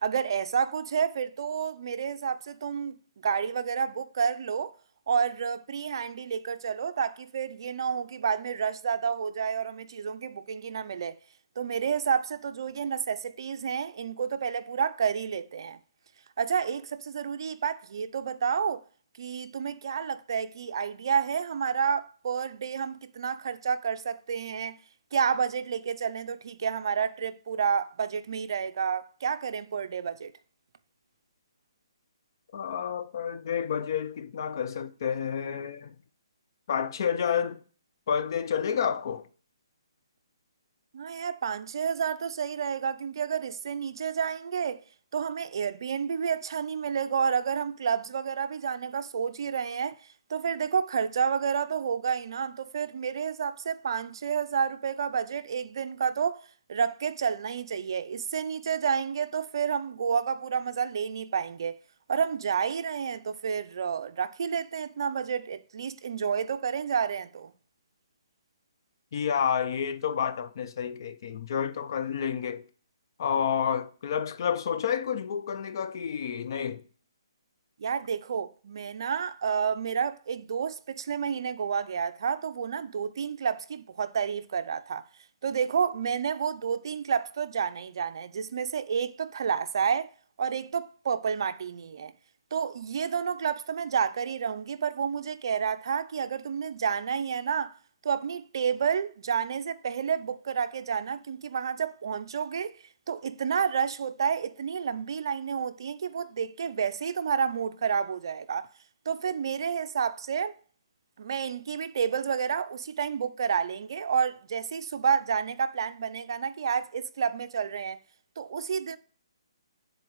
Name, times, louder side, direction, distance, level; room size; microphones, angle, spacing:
voice 1, 0.0-3.0 3.2-4.8 5.1-11.2 11.6-15.8 16.4-18.8 19.2-24.8 25.1-30.3 40.9-44.8 45.1-50.0 50.3-56.4 56.7-61.8 62.1-67.5 77.8-85.0 85.4-90.1 90.4-92.1 92.5-97.8 98.0-102.7 103.1-108.7 109.1-110.6 111.2-118.0 118.4-119.0, right 7 dB, 60° right, 0.4 m, -30 dB
voice 2, 32.5-35.9 36.7-37.6 38.1-39.3 69.1-72.6 73.2-76.8, left 7 dB, 50° left, 0.5 m, -29 dB
9.8 x 3.8 x 3.0 m
hypercardioid pair, 155°, 3 cm